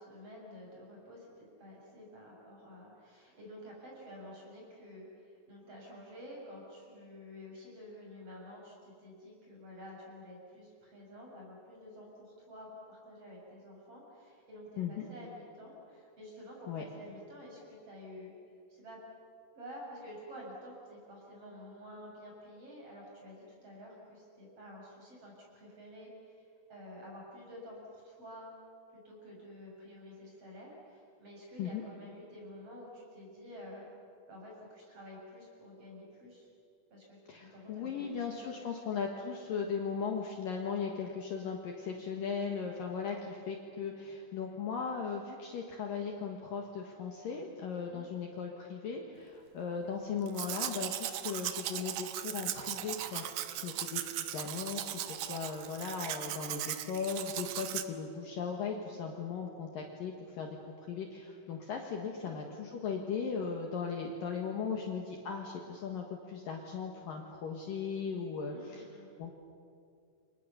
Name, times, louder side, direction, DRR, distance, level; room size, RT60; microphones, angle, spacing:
voice 1, 0.0-5.1 5.5-18.3 18.7-19.0 19.5-26.1 26.7-28.5 28.9-33.9 34.3-36.5 36.9-38.7 47.8-48.1 62.2-62.4 68.5-69.1, left 1 dB, 30° right, -2 dB, 7.5 m, -50 dB
voice 2, 14.8-15.1 16.7-16.8 31.6-31.8 37.3-53.2 53.5-60.6 60.9-68.8 69.2-69.3, left 6 dB, 60° left, 1 dB, 2.8 m, -38 dB
Domestic sounds home sounds, 50.3-57.8, right 12 dB, 80° right, 2.0 m, -38 dB
29.5 x 25.5 x 6.9 m, 2.4 s
omnidirectional pair, 5.3 m